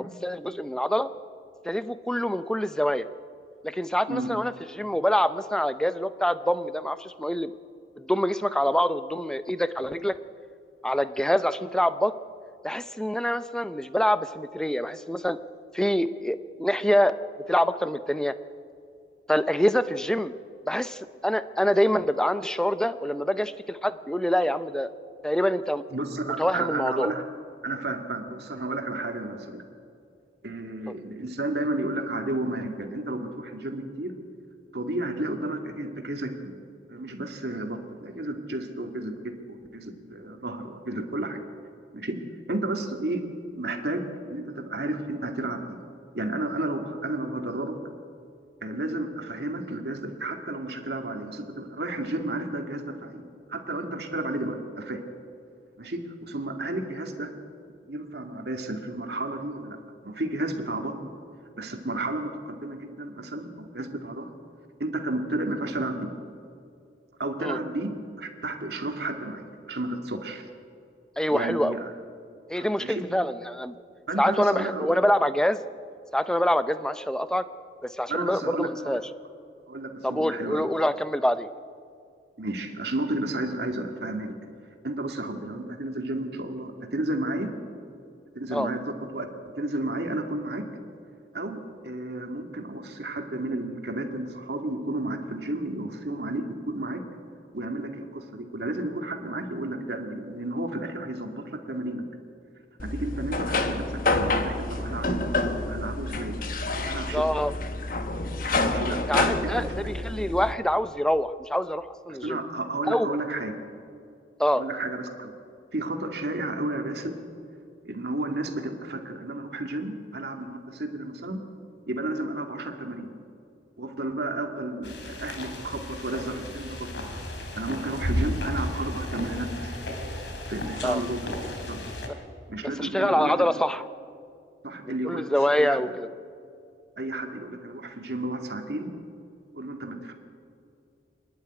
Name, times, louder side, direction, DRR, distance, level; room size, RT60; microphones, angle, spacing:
voice 1, 0.2-1.1 1.6-3.1 3.6-7.5 8.0-10.2 10.8-12.1 12.6-15.4 15.7-17.2 17.5-18.3 19.3-20.3 20.7-24.9 25.2-25.8 26.4-27.1 30.9-31.0 67.4-67.6 71.2-71.8 72.5-73.7 74.2-75.6 76.1-77.4 77.8-79.0 80.0-81.5 88.5-88.7 107.1-107.5 108.6-112.4 112.9-113.1 114.4-114.6 130.8-131.0 132.8-133.9 134.9-136.1, equal, 5° left, 13 dB, 0.5 m, -25 dB
voice 2, 25.9-27.2 27.6-29.6 30.4-34.1 34.7-36.5 36.9-39.2 39.5-41.4 41.9-42.2 42.5-43.2 43.5-45.8 46.1-47.8 48.6-53.2 53.5-55.0 55.8-57.3 57.9-59.8 60.0-61.1 61.5-64.3 64.8-66.1 67.2-67.9 68.2-70.5 71.3-71.9 72.5-73.0 74.1-74.9 78.1-79.0 79.7-80.7 82.4-84.3 84.8-87.5 88.4-89.3 89.6-90.7 91.3-97.0 97.5-102.0 102.8-103.8 104.1-106.4 106.7-107.3 108.6-109.0 109.4-109.7 112.2-113.5 114.5-115.3 115.7-117.2 117.8-121.4 121.9-123.1 123.8-126.9 127.5-129.8 130.5-131.8 132.5-133.5 134.6-135.8 137.0-138.9 139.5-140.1, right 2 dB, 65° right, 4 dB, 2.1 m, -32 dB
sound 1, 102.8-110.5, left 2 dB, 50° left, 1.3 m, -28 dB
sound 2, 124.8-132.1, left 1 dB, 80° left, 3.1 m, -33 dB
25.5 x 10.5 x 9.9 m, 2.4 s
head